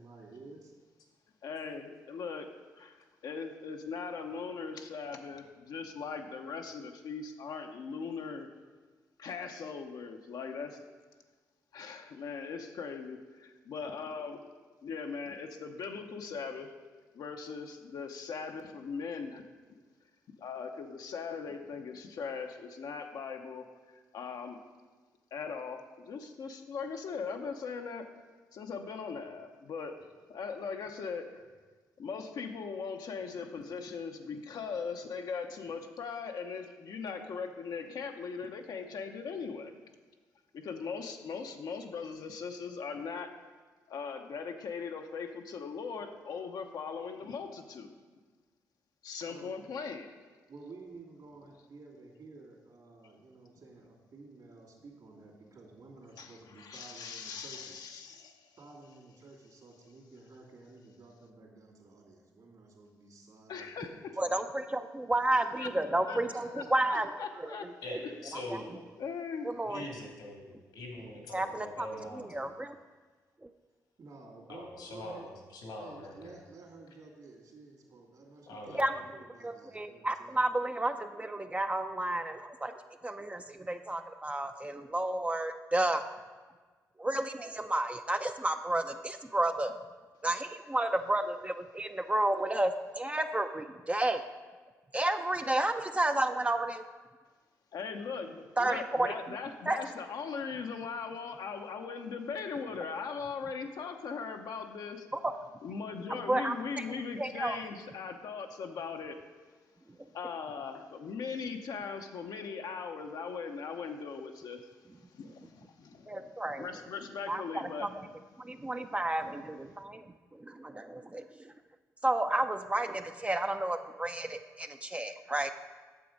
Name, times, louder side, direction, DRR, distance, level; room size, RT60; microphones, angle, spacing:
voice 1, 0.0-0.7 49.3-49.7 50.5-57.8 58.6-64.3 65.3-65.4 65.8-67.6 67.9-68.0 74.0-75.3 75.8-80.4, right 3 dB, 60° right, 0 dB, 2.7 m, -52 dB
voice 2, 1.4-2.5 2.8-3.0 3.2-8.5 9.2-10.8 11.7-14.5 14.8-16.7 17.1-19.4 20.4-23.7 24.1-24.6 25.3-28.1 28.5-30.0 30.3-31.4 32.0-39.7 40.5-43.4 43.9-48.0 49.0-50.1 56.2-58.5 63.5-64.2 65.6-65.7 66.1-66.2 66.5-67.6 69.0-69.5 97.7-105.1 105.6-109.2 110.1-114.7 115.1-117.9 119.3-119.8, left 5 dB, 70° left, 4 dB, 0.8 m, -40 dB
voice 3, 64.2-67.1 67.4-67.7 68.5-68.6 69.4-69.8 71.3-72.7 73.4-73.5 78.7-79.0 79.4-86.0 87.0-89.7 90.2-94.2 94.9-96.8 98.6-99.4 99.7-99.8 105.2-105.3 106.1-106.8 107.2-107.6 116.1-116.7 117.3-118.1 118.4-121.5 122.0-125.5, right 1 dB, 20° right, 6 dB, 0.6 m, -32 dB
voice 4, 67.8-68.7 69.6-72.5 74.5-76.3 78.5-79.0, left 1 dB, 85° left, 0 dB, 2.3 m, -43 dB
8.5 x 6.9 x 5.3 m, 1.4 s
supercardioid pair, 55°, 7 cm